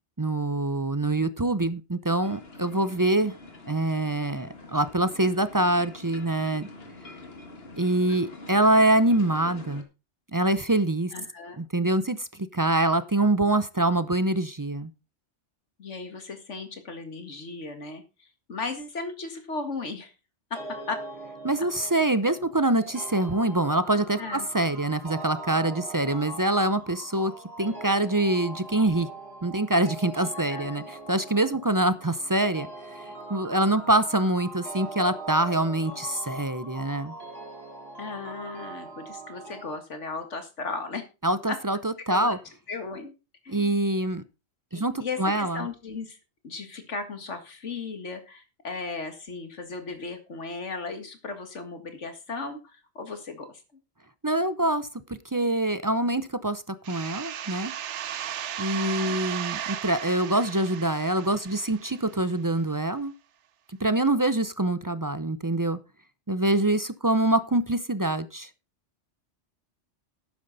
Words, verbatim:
no no YouTube, então eu vou ver, eh, lá pelas seis da tarde, né. E ela é animada, ela é feliz, Aham. entendeu? Não sei te explicar, ela tem um bom astral, uma boa energia. E aí você sente aquela energia, né. Mas e se a notícia for ruim? Mas não sei, mesmo quando a notícia é ruim bom, ela pode até ficar Hã. séria, né, fazer aquela cara de séria, mas ela é uma pessoa que tem cara de de quem ri, não tem cara de quem tá séria, né. Então acho que mesmo quando ela tá séria, o ela não passa muito, assim, que ela tá realmente séria, né. Ah, por isso que você gosta, ela é alto astral, né. Alto astral Até quando a total. notícia é ruim. E, E junto e com essa questão ela de s de ficar com sua filha, eh, assim, fazer o dever com ela, isso pra você é uma obrigação ou você gosta? Não, eu gosto, porque é um momento que eu posso estar com ela, né, e e pra eu gosto de ajudar ela, eu gosto de sentir que eu tô ajudando ela, que pra mim eu não vejo isso como um trabalho, entendeu. Eu vejo isso como uma cumplicidade.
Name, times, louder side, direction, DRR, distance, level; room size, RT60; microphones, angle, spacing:
voice 1, 0.2-3.3 3.7-6.7 7.8-9.8 10.3-11.1 11.6-14.9 21.4-27.3 27.6-29.1 29.4-37.1 41.2-42.4 43.5-44.2 44.7-45.7 54.2-56.6 56.9-57.7 58.6-63.1 63.8-65.8 66.3-68.5, right 1 dB, 25° right, 13 dB, 0.5 m, -25 dB
sound 1, 2.2-9.8, left 2 dB, 55° left, 2.1 m, -45 dB
voice 2, 11.1-11.6 15.8-20.1 20.5-20.6 20.9-21.0 24.2-24.5 30.4-30.8 38.0-41.0 41.5-41.6 42.1-42.3 42.7-43.1 43.4-43.7 44.7-46.2 46.4-53.5 58.7-59.3, left 4 dB, 75° left, 7 dB, 2.1 m, -36 dB
sound 2, 20.5-39.8, right 2 dB, 55° right, 3.5 m, -41 dB
sound 3, 56.8-62.4, right 10 dB, 75° right, 1.0 m, -35 dB
12.0 x 9.5 x 4.0 m, 0.30 s
omnidirectional pair, 1.2 m